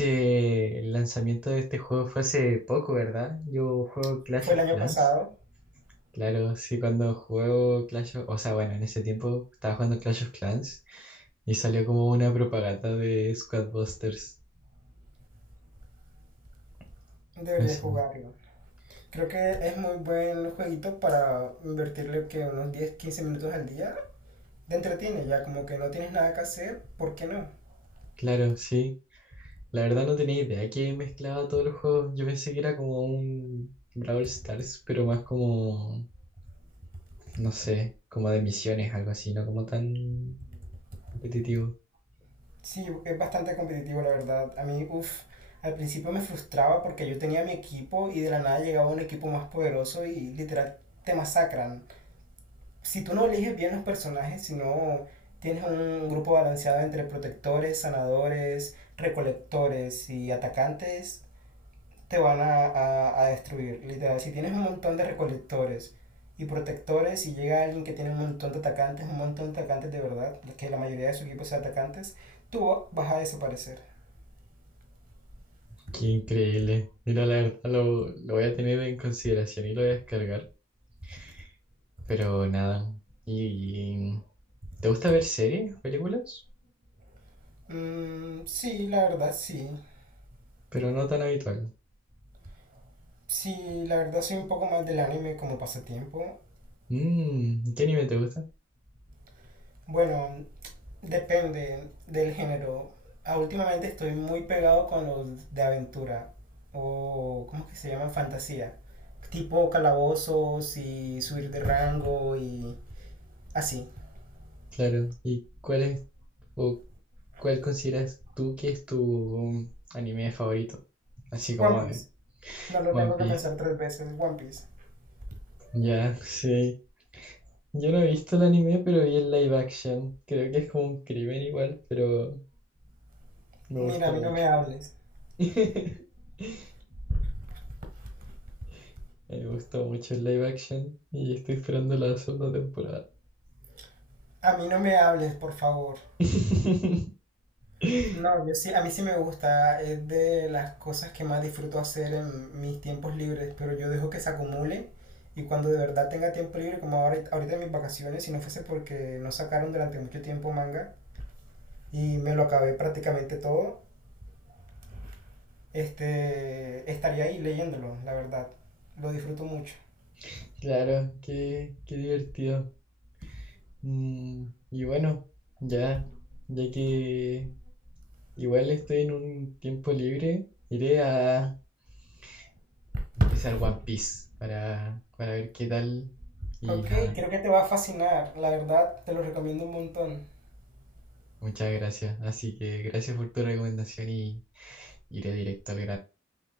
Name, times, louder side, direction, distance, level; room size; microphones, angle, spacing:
voice 1, 0.0-4.5 4.7-4.9 6.1-14.3 17.6-18.0 18.9-19.0 28.2-28.9 29.4-33.7 34.0-36.1 37.4-40.4 41.1-41.7 75.9-80.4 81.0-81.4 82.1-83.0 83.3-84.2 84.8-86.4 90.7-91.7 96.9-98.4 114.7-116.0 116.6-116.8 117.4-120.8 121.3-121.8 122.4-123.4 125.7-126.7 127.1-127.3 127.7-132.4 133.7-134.3 135.4-136.0 136.4-136.7 138.7-138.9 139.3-143.0 146.2-147.1 147.8-148.2 170.2-172.7 173.2-173.4 173.8-175.2 175.6-176.0 176.5-177.5 178.4-180.4 180.7-181.5 182.2-182.5 183.3-186.1 186.6-187.1 191.4-196.0, left 1 dB, 5° right, 0.8 m, -28 dB
voice 2, 4.5-5.3 17.4-18.3 18.9-24.1 24.7-27.5 40.5-40.6 42.6-50.8 51.0-52.0 52.8-55.2 55.4-61.2 62.1-65.9 66.4-73.8 87.7-89.9 93.3-96.4 99.9-100.5 101.0-106.3 106.7-108.8 109.3-113.1 113.5-114.1 117.3-117.4 121.6-122.0 122.7-124.6 133.8-134.9 137.1-137.6 138.3-138.4 143.8-143.9 144.4-146.1 148.1-160.9 161.9-163.8 164.9-165.1 165.7-168.5 169.0-169.8 170.3-170.4 182.9-183.7 186.6-190.2, equal, 45° right, 1.3 m, -28 dB
5.6 x 3.1 x 2.2 m
head